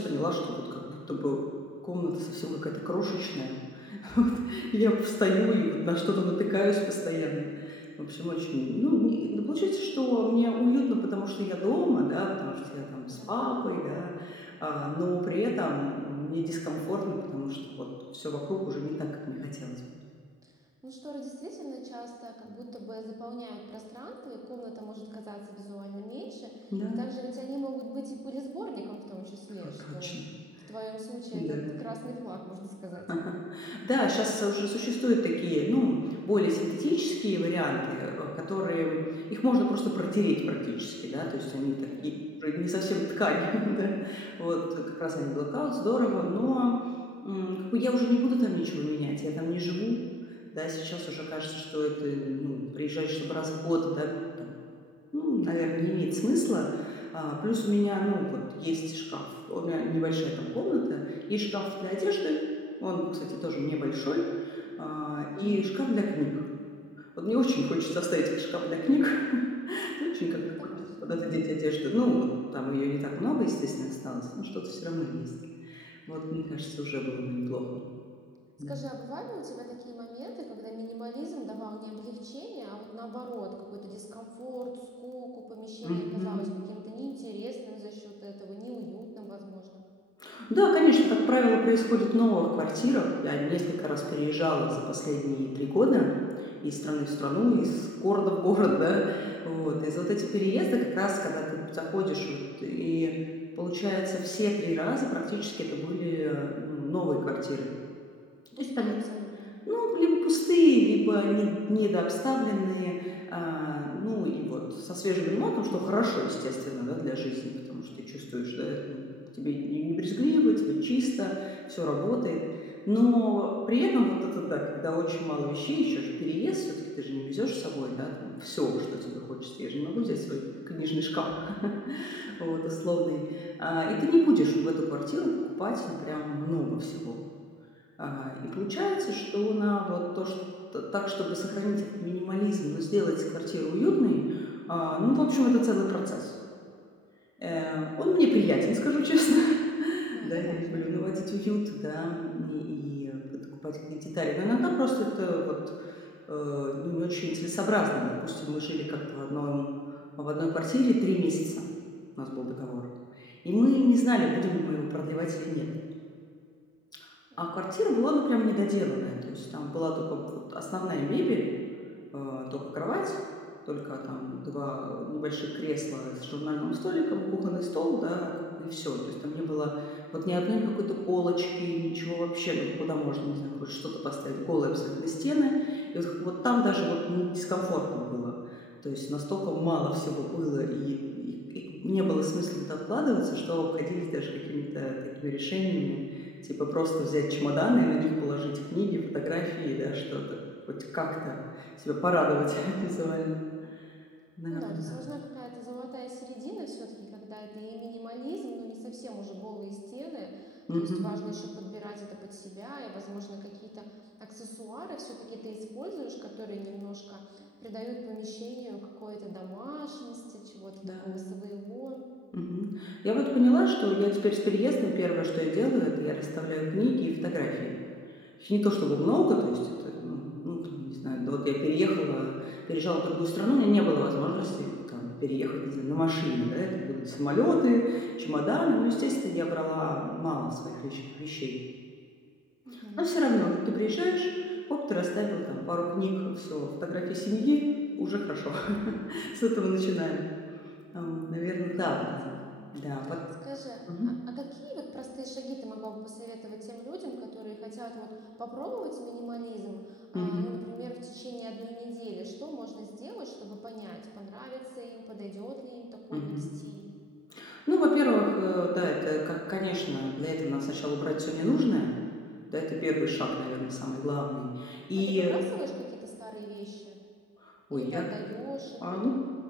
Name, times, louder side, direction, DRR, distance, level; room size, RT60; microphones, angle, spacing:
voice 1, 0.0-1.4 1.8-17.9 18.1-19.8 26.7-27.0 29.6-30.2 30.6-30.7 31.3-31.8 33.1-41.9 42.4-47.0 47.2-50.0 50.5-54.1 55.1-62.4 62.8-66.5 67.0-70.4 71.0-75.3 75.7-77.8 78.6-78.7 85.8-86.4 90.2-103.2 103.6-107.7 108.8-109.0 109.7-119.1 119.4-126.7 127.0-137.2 138.0-140.3 140.7-146.3 147.4-153.2 153.6-159.7 160.2-161.6 162.2-162.8 163.2-165.7 167.4-170.2 170.5-171.5 172.1-173.2 173.7-200.2 200.9-203.4 204.4-205.0 210.7-211.0 220.8-221.2 222.3-227.7 228.4-241.5 243.0-250.3 250.5-250.6 250.9-252.3 252.7-253.2 253.9-254.1 260.1-260.5 266.1-266.5 267.3-272.0 272.5-275.3 277.4-278.1 278.8-279.1, left 1 dB, 15° left, -1 dB, 2.3 m, -29 dB
voice 2, 13.1-13.5 20.4-30.4 30.7-33.1 41.8-42.2 44.6-44.9 65.1-65.5 70.2-71.5 78.7-89.8 99.6-100.0 108.6-109.5 117.8-118.2 130.0-130.5 132.3-132.4 139.0-139.5 147.4-147.6 150.1-150.9 163.4-164.0 167.3-167.5 186.4-186.7 202.4-203.3 204.5-222.1 237.1-237.5 242.7-243.1 250.9-252.5 253.0-266.9 275.0-277.0 277.7-279.1, right 1 dB, 10° right, 1 dB, 1.8 m, -42 dB
14.0 x 4.9 x 6.8 m, 2.3 s
cardioid pair, 90°, 30 cm